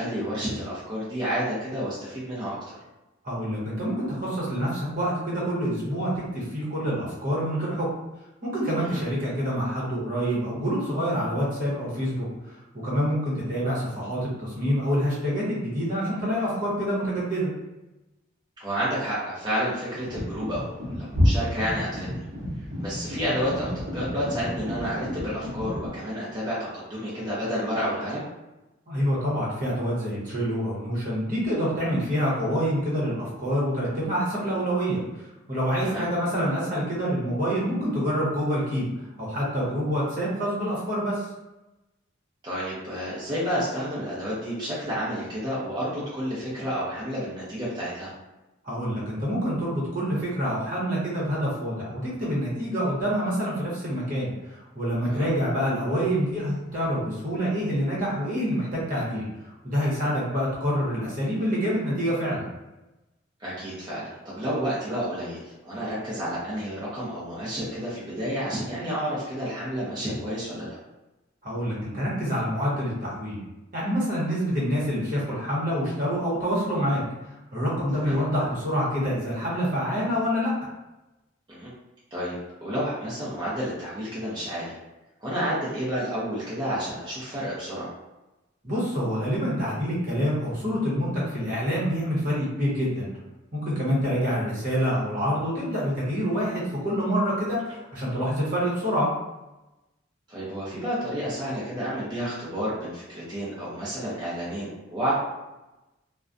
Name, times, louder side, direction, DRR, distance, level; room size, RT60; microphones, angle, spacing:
voice 1, 0.0-2.7 8.8-9.0 18.6-22.2 22.8-28.2 35.8-36.0 42.4-48.1 55.0-55.3 63.4-70.8 78.0-78.2 81.5-81.7 82.1-82.4 82.6-84.7 85.2-87.9 100.3-105.1, equal, 25° right, -9 dB, 0.6 m, -30 dB
voice 2, 3.3-7.9 8.4-12.6 12.8-17.5 28.9-38.8 39.2-41.3 48.7-62.4 71.4-73.4 73.7-77.0 77.5-80.5 88.6-93.1 93.5-99.1, equal, 45° right, -7 dB, 1.0 m, -27 dB
sound 1, 20.0-25.9, left 1 dB, 65° right, 0.8 m, -29 dB
2.3 x 2.2 x 2.5 m, 1.0 s
head